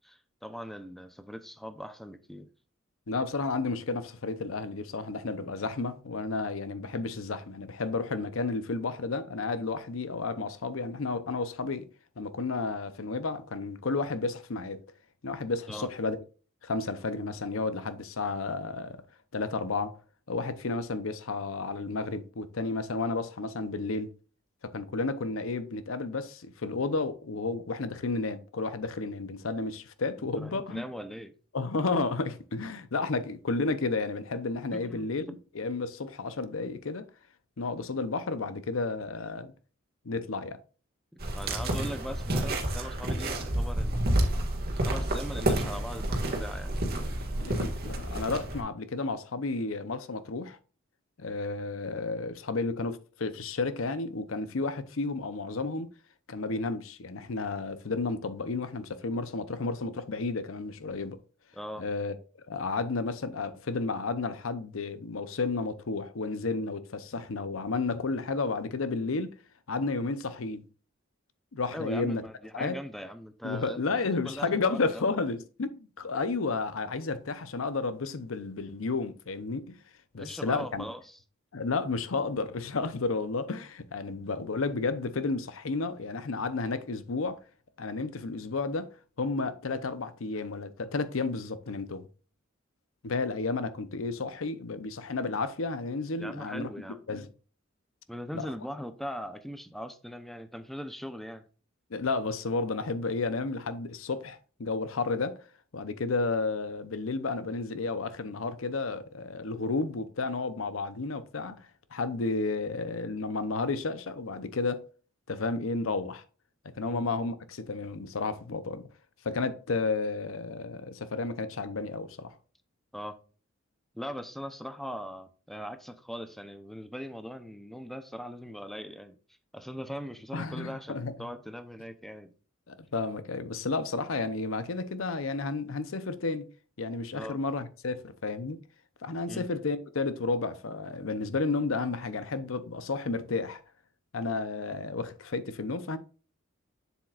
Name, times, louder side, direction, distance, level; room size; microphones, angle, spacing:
voice 1, 0.0-2.5 15.7-15.9 30.2-31.3 34.7-35.1 41.1-44.3 44.7-46.8 61.5-61.9 71.7-73.8 74.2-75.1 80.2-81.2 96.2-97.0 98.1-101.4 116.8-117.1 122.9-123.2 123.9-129.2 129.5-132.3 137.1-137.4 139.3-139.5, equal, ahead, 0.7 m, -40 dB
voice 2, 3.1-11.9 12.2-14.8 15.2-16.2 16.6-19.0 19.3-20.0 20.3-24.1 24.6-30.8 31.5-37.1 37.6-39.5 40.0-40.6 47.4-50.6 51.2-55.9 56.3-61.2 61.8-62.1 62.5-69.4 69.7-70.6 71.5-72.2 72.5-72.8 73.4-79.8 80.1-80.8 81.5-87.4 87.8-88.9 89.2-92.1 93.0-96.7 97.1-97.3 98.3-98.5 101.9-105.4 105.7-114.8 115.3-116.2 116.7-118.8 119.2-122.3 130.3-131.1 132.7-136.5 136.8-138.6 139.0-143.6 144.1-146.0, left 3 dB, 75° left, 0.7 m, -32 dB
sound 1, 41.2-48.6, right 1 dB, 50° right, 1.7 m, -30 dB
7.3 x 7.1 x 2.5 m
head